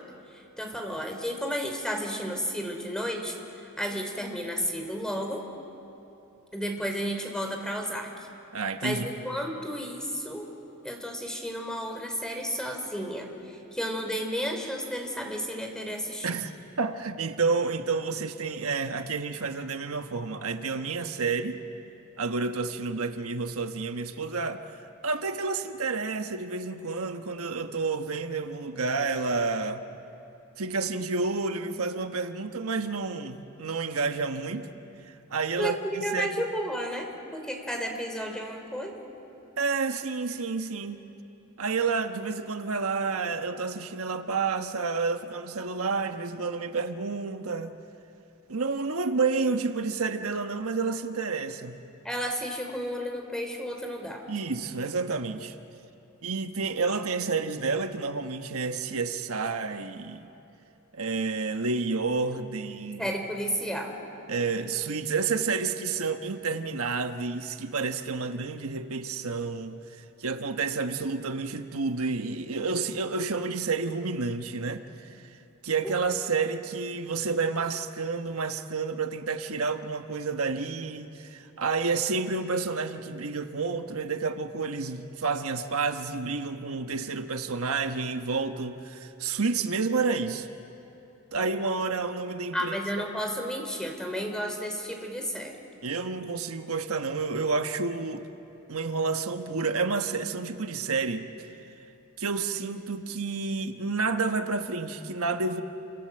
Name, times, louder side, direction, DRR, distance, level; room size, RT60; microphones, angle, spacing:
voice 1, 0.3-5.4 6.5-8.1 8.8-10.5 10.8-16.3 35.6-39.0 52.0-54.2 63.0-63.9 75.8-75.9 92.5-95.6, equal, 5° left, 3 dB, 3.4 m, -32 dB
voice 2, 8.5-9.1 16.2-21.6 22.2-24.7 25.0-29.8 30.6-34.7 35.3-36.3 39.6-41.0 41.6-47.7 48.5-51.8 54.3-55.6 56.2-60.3 60.9-63.1 64.3-69.8 70.2-75.2 75.6-90.5 91.3-92.8 95.8-98.3 98.7-101.3 102.2-105.6, right 4 dB, 85° right, 7 dB, 1.2 m, -30 dB
29.0 x 26.5 x 7.8 m, 2.9 s
head